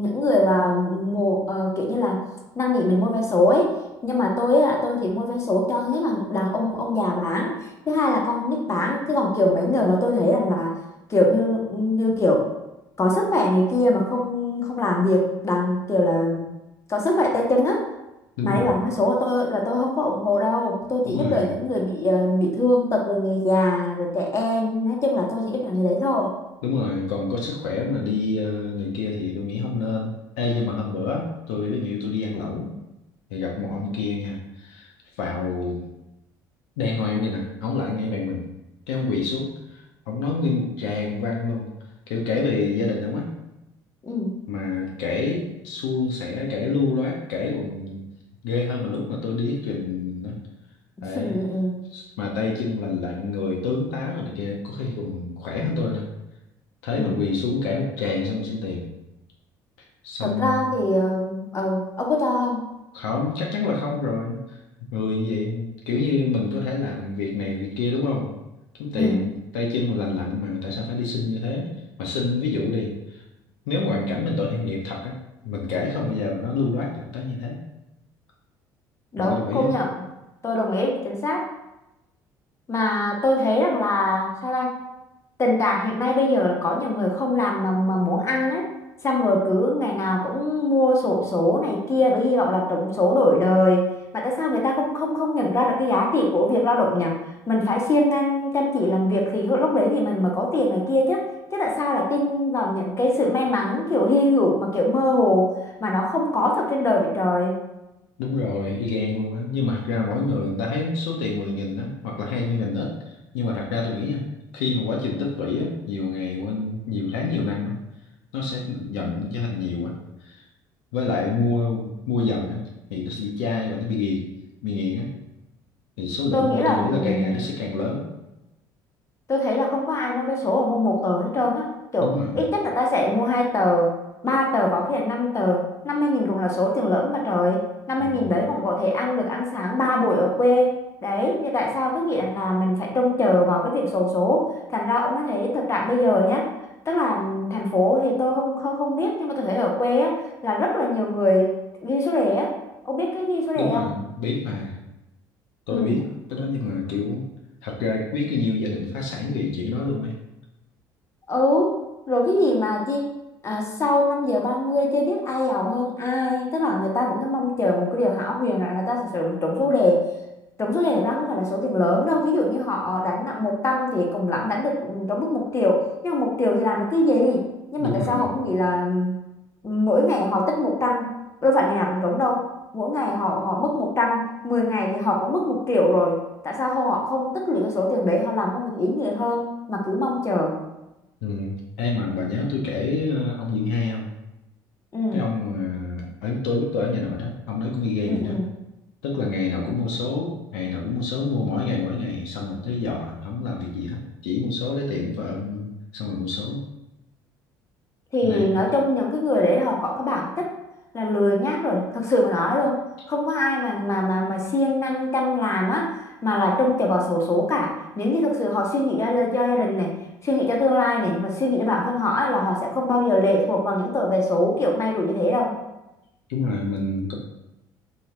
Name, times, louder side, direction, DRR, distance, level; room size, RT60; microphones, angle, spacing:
voice 1, 0.0-2.3 2.6-3.8 4.0-7.6 7.9-10.8 11.1-12.5 13.0-16.5 16.9-17.9 18.4-26.3 44.0-44.5 51.1-51.8 57.0-57.1 60.2-62.6 69.0-69.2 79.1-79.9 80.4-81.5 82.7-84.7 85.4-88.7 89.0-97.2 97.5-105.5 105.8-107.6 126.3-127.5 129.3-133.9 134.2-140.7 141.0-146.5 146.9-152.5 152.8-153.9 155.7-156.0 161.3-161.8 162.1-163.1 163.4-170.0 170.6-177.4 177.7-179.1 179.6-181.1 181.4-182.5 182.7-190.6 194.9-195.2 198.1-198.5 208.1-210.5 210.9-212.8 213.1-215.9 216.2-225.5, left 1 dB, 25° left, 1 dB, 0.7 m, -22 dB
voice 2, 18.4-18.7 21.1-21.5 26.6-32.7 33.3-34.9 35.2-35.9 36.8-38.4 38.9-41.7 42.1-43.3 44.5-48.0 48.4-50.4 51.0-51.4 51.9-56.1 56.8-58.9 60.0-60.6 62.9-64.6 64.9-68.3 68.8-69.3 69.5-71.7 72.0-73.2 73.7-75.2 75.4-77.6 79.2-79.7 108.2-114.2 114.5-117.8 118.3-119.9 120.2-120.4 120.9-122.6 122.9-124.2 124.6-125.1 126.0-128.1 132.0-132.4 138.0-138.3 153.6-154.8 155.7-157.3 157.6-160.1 177.8-178.4 191.2-194.1 195.1-198.4 199.0-206.6 208.2-208.6 226.3-227.1, left 4 dB, 70° left, -1 dB, 0.5 m, -27 dB
2.9 x 2.7 x 2.8 m, 0.93 s
figure-of-eight pair, 55°, 11 cm